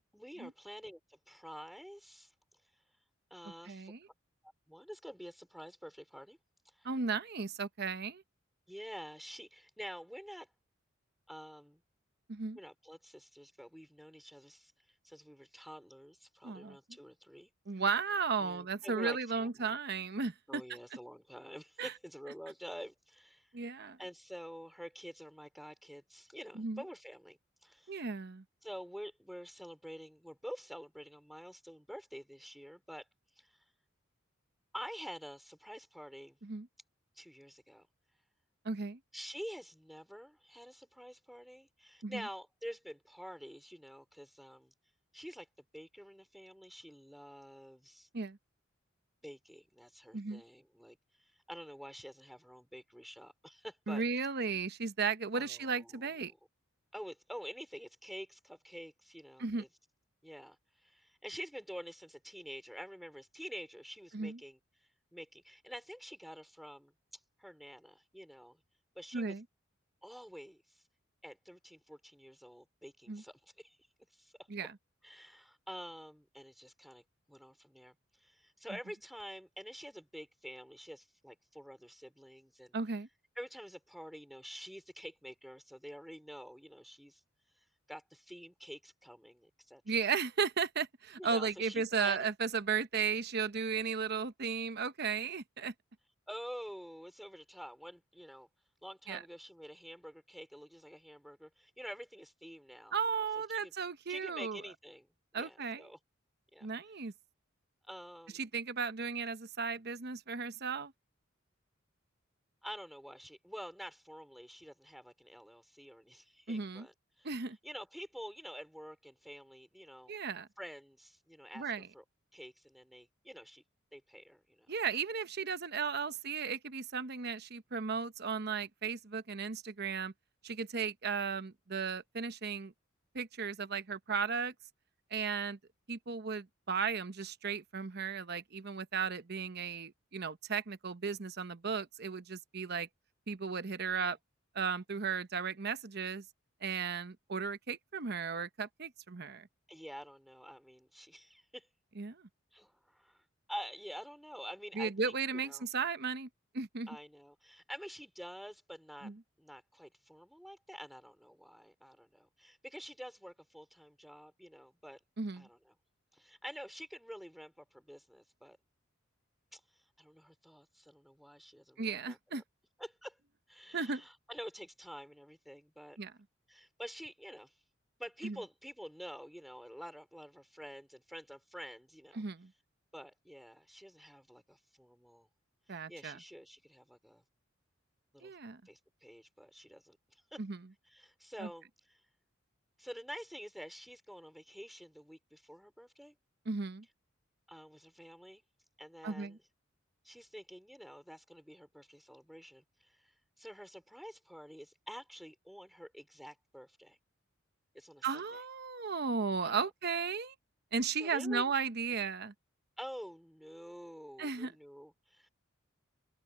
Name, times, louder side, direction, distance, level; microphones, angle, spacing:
voice 1, 0.1-2.3 3.3-3.9 4.7-6.4 6.8-6.9 8.7-10.5 11.3-11.8 12.5-14.7 15.0-17.5 18.4-19.8 20.5-23.5 24.0-28.0 28.6-33.1 33.4-33.6 34.7-36.4 37.2-37.9 39.1-44.7 45.1-45.5 45.7-48.1 49.2-51.0 51.5-54.0 55.3-56.4 56.9-59.7 60.2-60.6 60.8-64.6 65.1-66.9 67.4-68.6 69.0-69.4 70.0-70.8 71.2-73.8 74.1-74.5 75.0-82.7 83.4-87.2 87.9-90.0 91.2-92.3 96.3-98.5 98.8-103.3 103.6-103.7 104.1-106.0 106.5-106.7 107.9-108.4 112.6-117.3 117.6-120.2 120.6-122.0 122.3-123.6 123.9-124.7 143.9-144.1 149.7-151.7 152.5-153.2 153.5-155.7 156.9-159.1 159.4-165.0 165.4-165.6 166.1-168.6 169.5-169.6 170.0-172.4 172.8-173.2 173.5-176.0 176.5-177.5 178.0-182.2 182.9-185.3 185.7-187.2 188.1-188.3 188.7-190.0 190.3-190.4 190.9-191.7 192.8-196.1 197.5-198.4 198.8-199.4 200.0-203.1 203.4-207.0 207.7-208.4 209.4-209.6 211.0-211.5 212.8-215.3, equal, ahead, 4.2 m, -48 dB
voice 2, 3.6-4.1 6.8-8.2 12.3-12.6 16.4-16.8 17.7-20.6 21.8-21.9 23.5-24.0 26.5-26.8 27.9-28.4 36.4-36.7 38.6-39.0 42.0-42.3 48.1-48.4 50.1-50.4 53.9-56.3 59.4-59.6 64.1-64.4 69.1-69.4 73.1-73.2 74.5-74.7 82.7-83.1 89.9-95.7 99.1-99.2 102.9-104.6 105.3-105.9 106.6-107.1 108.3-110.9 116.5-116.9 117.2-117.6 120.1-120.5 121.5-121.9 124.7-130.1 130.4-132.7 133.1-134.5 135.1-135.6 135.9-142.9 143.3-144.2 144.5-146.2 146.6-149.5 152.0-152.3 154.7-156.3 156.5-156.9 159.0-159.2 165.2-165.5 171.8-172.4 173.7-174.0 176.0-176.1 178.2-178.4 182.1-182.5 185.7-186.2 188.2-188.6 190.4-190.6 191.4-191.5 196.5-196.8 199.0-199.4 208.0-210.3 210.7-212.3 214.2-214.5, right 5 dB, 55° right, 0.9 m, -35 dB
head